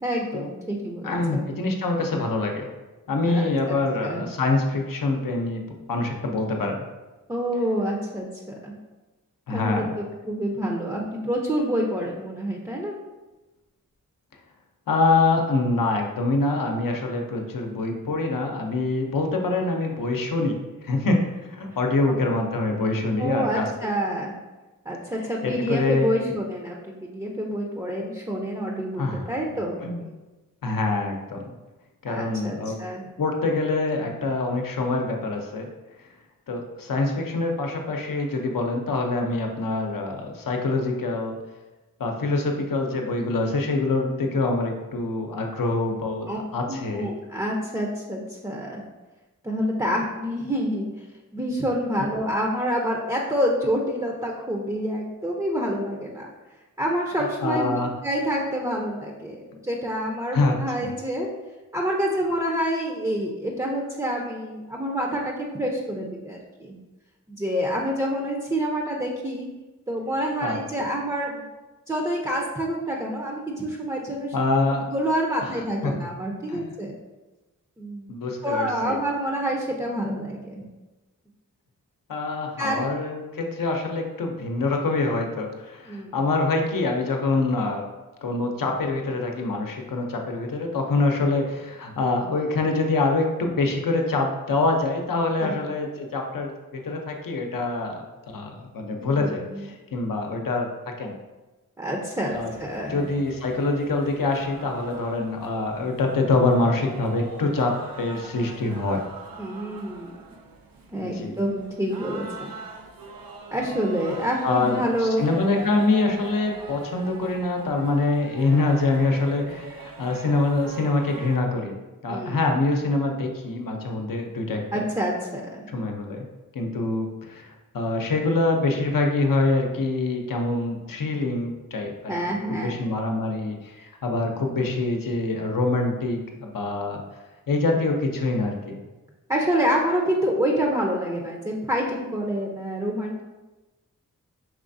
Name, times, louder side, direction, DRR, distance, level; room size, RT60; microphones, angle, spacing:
voice 1, 0.0-1.6 3.2-4.3 7.3-8.3 8.6-8.7 9.5-12.9 23.2-24.3 24.8-26.7 27.0-30.1 32.1-33.0 46.3-46.4 46.7-48.8 49.4-51.0 51.3-56.3 56.8-61.3 61.7-66.7 67.3-69.5 69.9-71.4 71.9-74.3 74.7-76.9 77.8-78.1 78.4-80.7 82.6-82.9 85.9-86.1 95.4-95.5 99.0-99.7 101.8-103.0 109.4-110.2 110.9-112.5 113.5-115.2 122.1-122.4 124.7-125.7 132.1-132.8 139.3-143.2, equal, 10° right, -2 dB, 0.6 m, -27 dB
voice 2, 1.0-2.7 3.1-5.6 5.9-6.8 9.5-9.9 14.9-23.7 25.4-26.1 29.0-29.2 29.8-30.1 30.6-31.4 32.0-32.8 33.2-35.7 36.5-41.4 42.0-47.1 57.2-57.9 60.3-60.6 60.8-60.9 70.4-70.6 74.3-74.9 75.4-75.5 75.8-75.9 76.5-76.7 78.1-79.0 82.1-87.8 88.2-100.7 101.0-101.1 102.3-102.5 102.9-109.0 111.1-111.4 114.4-121.7 122.0-124.8 125.7-126.2 126.5-137.0 137.5-138.8, left 3 dB, 65° left, 2 dB, 0.7 m, -25 dB
sound 1, 102.2-121.4, right 3 dB, 75° right, 0.6 m, -42 dB
4.9 x 3.2 x 2.6 m, 1.1 s
cardioid pair, 50°, 36 cm